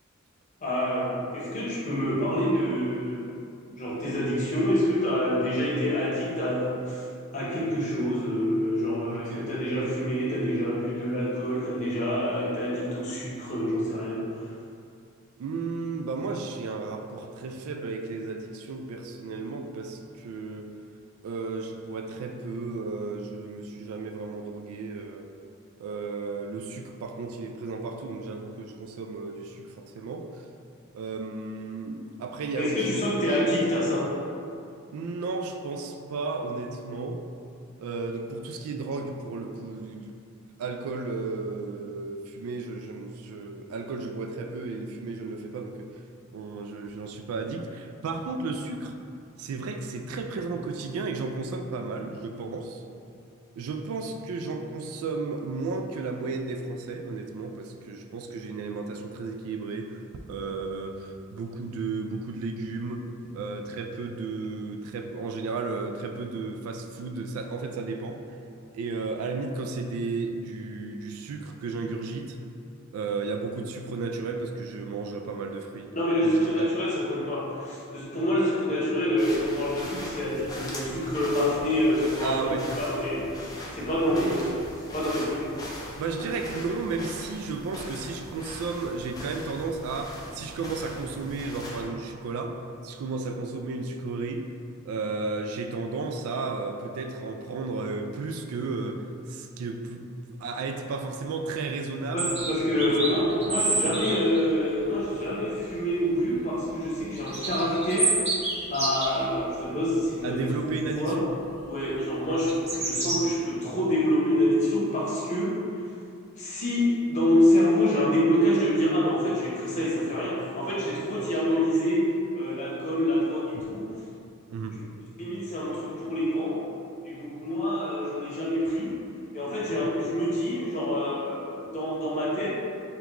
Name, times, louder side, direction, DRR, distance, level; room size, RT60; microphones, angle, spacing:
voice 1, 0.6-3.2 3.8-7.0 7.3-14.2 32.5-34.1 75.9-84.3 84.9-85.8 102.1-108.1 108.7-111.2 111.7-115.5 116.4-122.0 122.3-123.9 124.7-124.8 125.2-126.6 127.0-128.9 129.3-132.5, equal, 35° left, -7 dB, 0.8 m, -26 dB
voice 2, 9.0-9.5 15.4-20.8 21.2-25.3 25.8-30.5 30.9-33.0 34.9-37.2 37.8-40.1 40.6-45.9 46.3-49.0 49.4-52.8 53.6-63.1 63.3-68.4 68.7-72.4 72.9-75.9 76.2-76.7 82.2-82.7 84.0-84.6 86.0-94.5 94.8-100.1 100.4-102.4 102.8-103.0 110.2-111.3 123.5-123.7 124.5-124.8, right 3 dB, 85° right, 9 dB, 0.3 m, -33 dB
sound 1, 79.2-91.9, left 1 dB, 20° left, 0.4 m, -41 dB
sound 2, 102.2-104.4 107.2-109.2 110.8-110.9 112.4-113.2, right 3 dB, 30° right, 0.8 m, -28 dB
2.9 x 2.2 x 3.7 m, 2.4 s
head